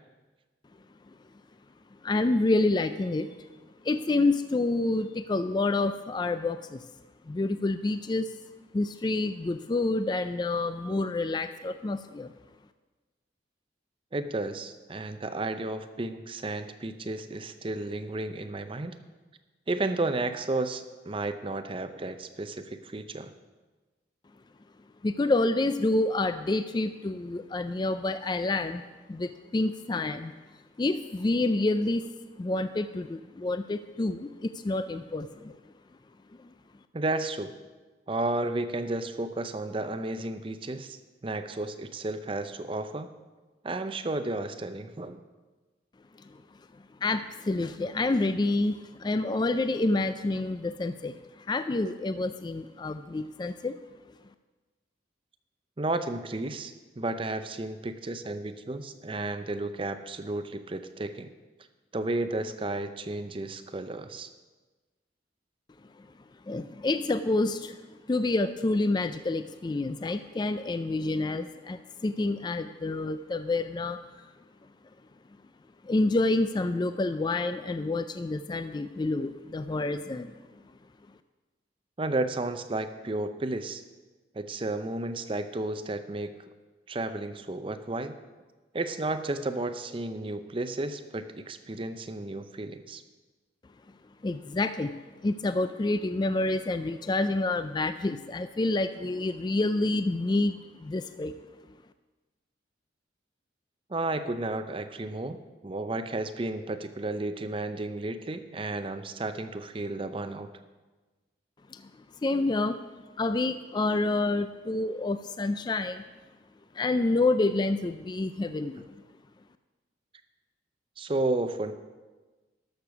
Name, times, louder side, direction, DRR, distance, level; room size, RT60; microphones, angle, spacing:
voice 1, 2.0-3.3 3.8-6.9 7.3-8.3 8.7-12.3 25.0-28.8 29.1-30.3 30.8-32.1 32.4-35.5 36.4-36.5 46.2-46.4 47.0-53.8 66.5-74.0 75.8-80.3 94.2-100.5 100.8-101.4 111.7-111.8 112.2-112.8 113.2-116.0 116.7-118.9, left 2 dB, 25° left, 10 dB, 0.3 m, -28 dB
voice 2, 14.1-18.9 19.7-23.3 36.9-37.5 38.1-43.1 43.6-45.2 55.8-61.3 61.9-64.3 82.0-83.8 84.3-86.3 86.9-88.2 88.7-93.0 103.9-105.4 105.6-110.5 121.0-121.7, right 2 dB, 30° right, 10 dB, 0.5 m, -32 dB
13.0 x 6.6 x 5.9 m, 1.3 s
head